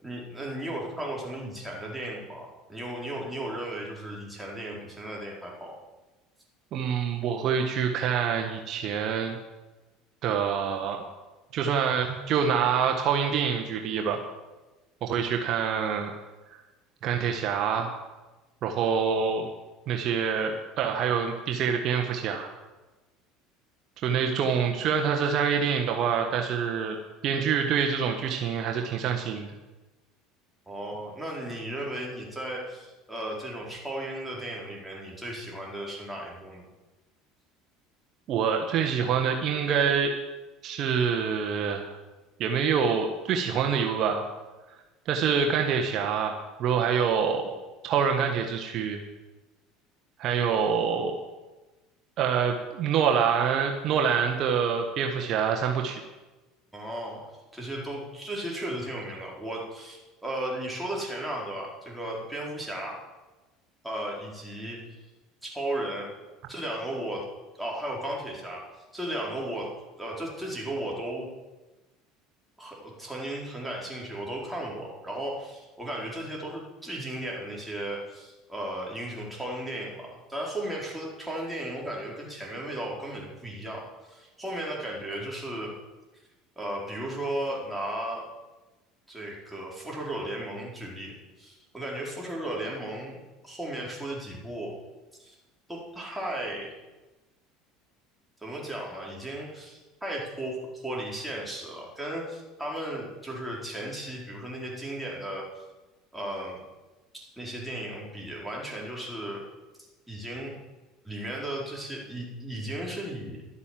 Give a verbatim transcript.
你那你有看过什么以前的电影吗？你有你有你有认为就是以前的电影比现在的电影还好吗？嗯，我会去看以前的，就算就拿超英电影举例吧，我会去看钢铁侠，然后那些呃还有 D C 的蝙蝠侠，就那种虽然它是三 A 电影的话，但是编剧对这种剧情还是挺上心的。哦，那你认为你在呃这种超英的电影里面，你最喜欢的是哪一部呢？我最喜欢的应该是也没有最喜欢的有吧，但是钢铁侠，然后还有超人钢铁之躯，还有呃诺兰诺兰的蝙蝠侠三部曲。哦，这些都这些确实挺有名的。我呃你说的前两个，这个蝙蝠侠，呃以及超人这两个我啊还有钢铁侠这两个我呃这这几个我都很曾经很感兴趣，我都看过。然后我感觉这些都是最经典的那些呃英雄超英电影吧。但是后面出的超英电影，我感觉跟前面味道根本就不一样。后面的感觉就是呃，比如说拿这个复仇者联盟举例，我感觉复仇者联盟后面出的几部都太怎么讲呢？已经太脱脱离现实了，跟他们就是前期，比如说那些经典的呃那些电影比，完全就是已经里面的这些已已经是以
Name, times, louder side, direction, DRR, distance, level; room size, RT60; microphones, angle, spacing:
voice 1, 0.0-5.7 30.7-36.7 56.7-57.2 57.5-63.0 63.8-64.8 65.4-66.1 66.5-67.2 67.6-69.7 70.0-71.3 72.6-85.7 86.6-88.2 89.1-93.2 93.4-94.8 95.2-95.3 95.7-96.7 98.4-105.5 106.1-106.6 107.1-109.4 110.1-110.6 111.0-113.4, right 1 dB, 5° right, -3 dB, 4.4 m, -35 dB
voice 2, 6.7-9.4 10.2-11.1 11.5-14.2 15.0-16.1 16.5-16.6 17.0-17.9 18.6-19.5 19.9-22.5 24.0-27.0 27.2-29.5 38.3-40.1 40.6-42.0 42.4-44.3 45.0-47.5 47.8-49.0 50.2-51.2 52.2-56.0, right 7 dB, 55° right, 3 dB, 1.4 m, -26 dB
12.0 x 8.2 x 7.6 m, 1.1 s
supercardioid pair, 90°, 0 cm